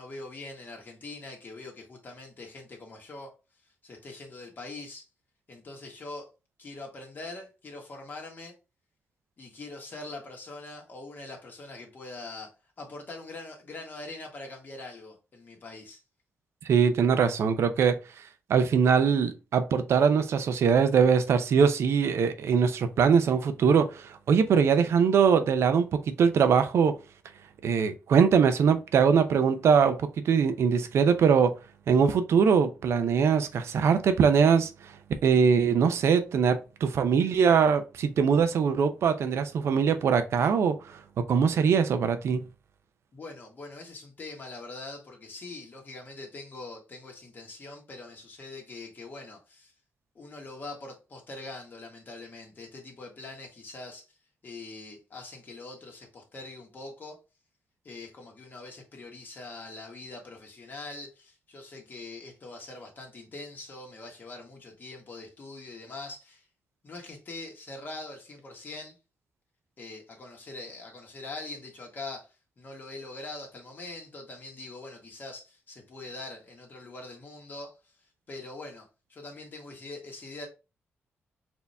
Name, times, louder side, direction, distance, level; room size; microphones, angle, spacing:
voice 1, 0.0-3.3 3.8-5.1 5.5-6.3 6.6-8.5 9.4-12.5 12.8-16.0 43.1-49.7 50.1-54.2 54.4-57.2 57.8-66.4 66.8-69.0 69.8-77.8 78.3-80.5, left 2 dB, 45° left, 1.7 m, -43 dB
voice 2, 16.7-18.0 18.5-27.0 27.6-31.6 31.9-34.9 35.2-42.5, right 6 dB, 75° right, 0.6 m, -22 dB
4.4 x 2.8 x 3.4 m
cardioid pair, 105°, 5 cm